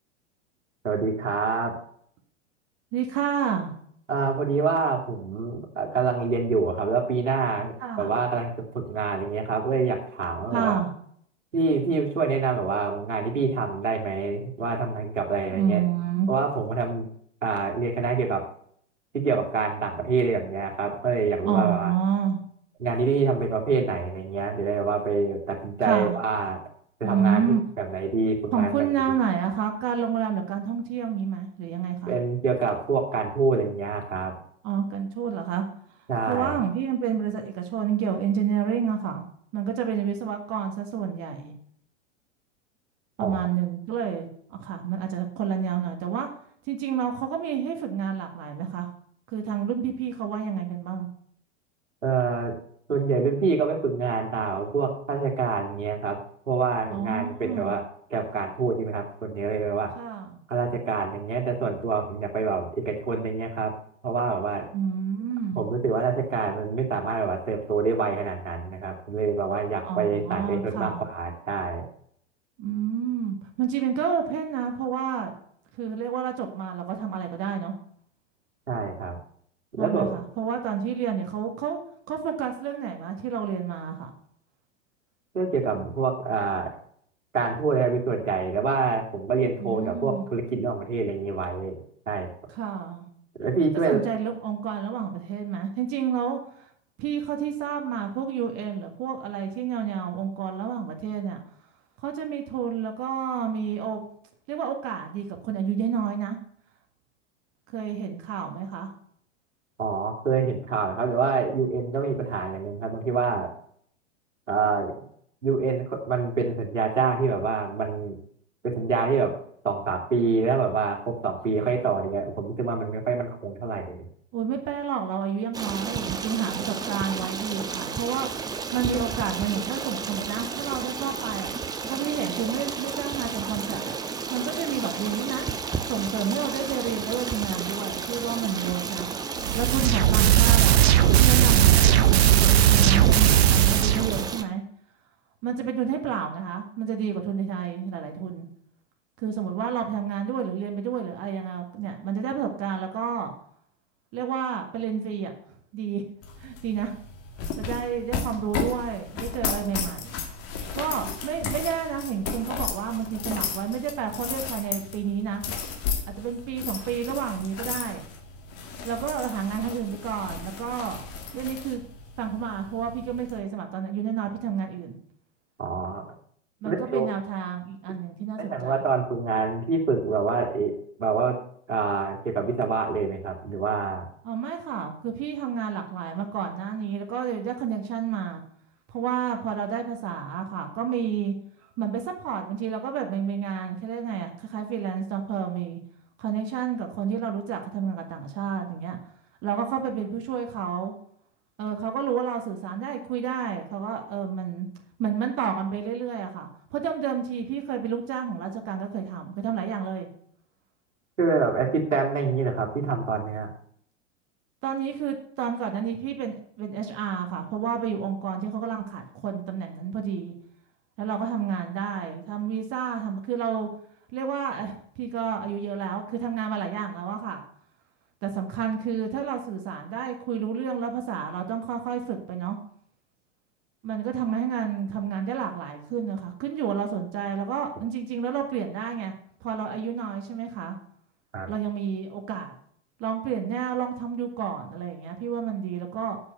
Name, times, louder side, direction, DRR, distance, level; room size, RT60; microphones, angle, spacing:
voice 1, 0.8-1.7 4.1-10.8 11.5-15.8 16.3-17.1 17.4-18.5 19.1-21.9 22.8-26.6 27.0-27.4 27.8-28.9 32.1-34.3 36.1-36.6 43.2-43.5 52.0-52.6 52.9-56.2 56.5-57.8 58.1-59.9 60.5-63.7 64.0-64.7 65.5-71.8 78.7-79.2 79.8-80.2 85.3-86.7 87.3-91.8 92.1-92.3 93.4-94.0 109.8-113.5 114.5-115.0 115.4-118.2 118.6-119.3 119.6-124.0 175.6-176.1 176.6-177.1 178.5-181.4 181.7-184.0 211.2-213.5 241.3-241.5, right 5 dB, 80° right, 0 dB, 2.7 m, -26 dB
voice 2, 2.9-3.7 7.8-8.2 10.5-10.9 15.5-16.3 21.4-22.4 25.8-26.2 27.0-27.6 28.5-32.2 34.6-35.6 36.3-39.2 39.5-41.5 43.2-44.3 44.6-46.3 46.7-48.9 49.3-51.1 56.9-57.7 60.0-60.4 64.7-65.6 69.8-71.0 72.6-75.3 75.8-77.7 79.8-81.8 82.1-84.1 89.6-90.2 92.5-93.1 93.8-96.7 97.0-101.4 102.0-104.1 104.5-106.4 107.7-108.9 124.3-128.3 128.7-131.5 131.8-133.9 134.3-135.5 135.9-139.1 139.5-144.6 145.4-148.5 149.2-153.3 154.1-155.3 155.7-156.0 156.4-157.0 157.4-160.2 160.7-165.4 166.2-168.0 168.8-171.0 171.3-171.8 172.2-175.0 176.6-178.8 184.2-188.4 188.9-191.3 191.8-195.8 196.2-199.0 199.4-200.9 201.6-204.7 205.0-210.1 214.6-220.3 221.0-223.7 224.1-227.4 228.2-232.6 233.8-239.1 239.4-240.8 241.5-242.5 243.0-246.2, right 8 dB, 40° right, 3 dB, 1.8 m, -29 dB
Stream, 125.5-144.4, right 5 dB, 10° right, 0.7 m, -32 dB
sound 1, 139.4-144.3, right 12 dB, 55° right, 1.0 m, -18 dB
sound 2, 156.2-173.4, left 5 dB, 40° left, 2.4 m, -34 dB
8.3 x 7.9 x 7.8 m, 0.63 s
figure-of-eight pair, 95°, 36 cm